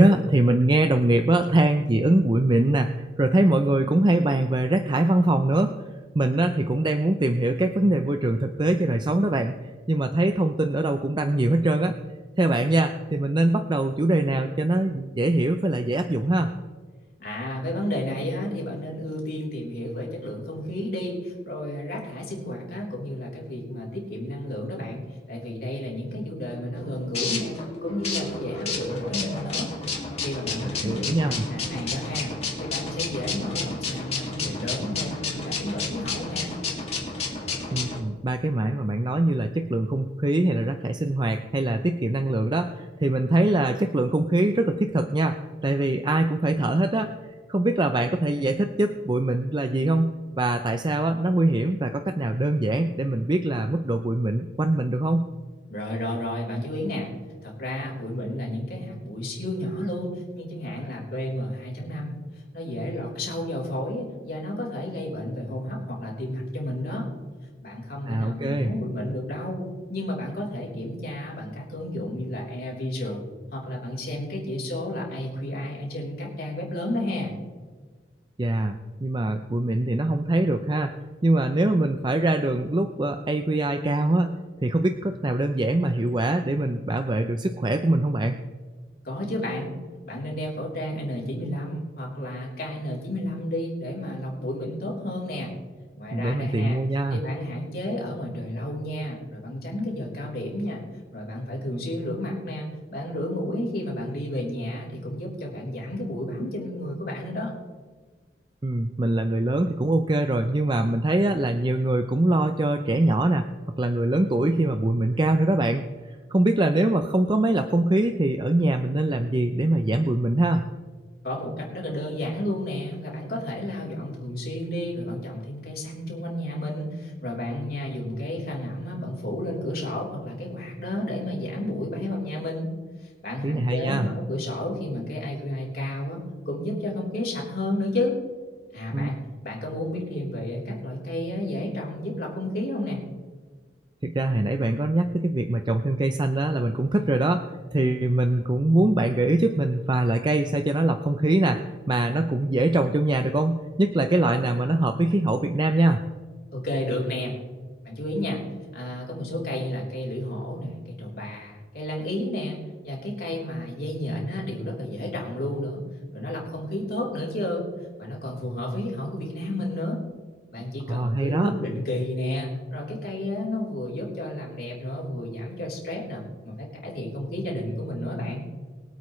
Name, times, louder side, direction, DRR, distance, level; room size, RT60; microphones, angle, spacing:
voice 1, 0.0-5.7 6.1-12.0 12.4-16.5 30.8-31.5 37.7-45.4 45.6-47.1 47.5-55.3 68.1-68.7 78.4-80.9 81.2-88.4 96.1-97.2 108.6-113.4 113.8-115.8 116.3-120.6 133.4-134.1 138.9-139.1 144.0-156.0 170.9-171.5, right 1 dB, 25° right, 7 dB, 0.5 m, -23 dB
voice 2, 17.2-29.7 30.2-32.3 32.6-36.6 55.7-57.1 57.4-62.2 62.5-67.1 67.6-73.2 73.5-77.4 89.0-89.8 90.1-95.5 95.9-96.8 97.1-100.8 101.1-107.5 121.2-132.7 133.0-138.1 138.7-139.2 139.4-143.0 156.5-157.4 157.8-158.4 158.7-162.6 162.8-165.8 166.1-167.6 168.0-170.0 170.5-178.4, left 1 dB, 60° left, -3 dB, 3.7 m, -31 dB
sound 1, 26.4-38.0, left 4 dB, 35° left, 2.4 m, -31 dB
23.5 x 8.4 x 3.2 m, 1.5 s
head